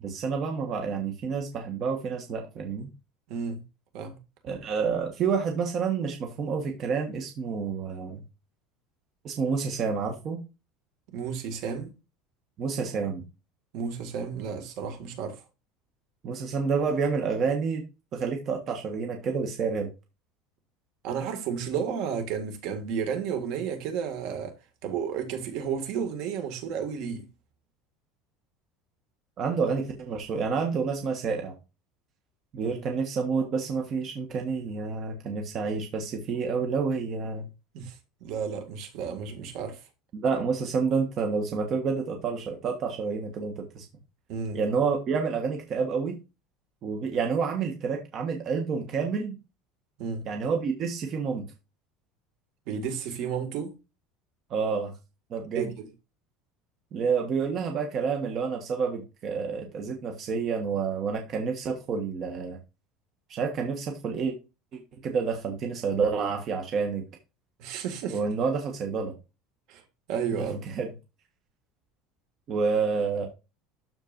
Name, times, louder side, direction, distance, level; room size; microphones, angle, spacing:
voice 1, 0.0-2.9 4.4-8.2 9.2-10.4 12.6-13.2 16.2-17.8 18.1-19.9 29.4-31.5 32.5-37.5 40.1-43.8 44.5-46.2 46.8-49.4 50.2-51.4 54.5-54.9 55.3-55.7 56.9-62.6 63.3-64.3 64.7-67.0 68.1-69.1 70.3-70.9 72.5-73.3, right 5 dB, 35° right, 1.4 m, -29 dB
voice 2, 3.3-3.6 3.9-4.2 11.1-11.9 13.7-15.4 21.0-24.5 24.8-27.3 32.6-32.7 37.7-39.8 44.3-44.6 50.0-50.2 52.7-53.8 55.5-55.9 67.6-68.2 69.7-69.8 70.1-70.6, right 7 dB, 60° right, 2.0 m, -32 dB
13.0 x 4.5 x 2.6 m
cardioid pair, 150°, 0 cm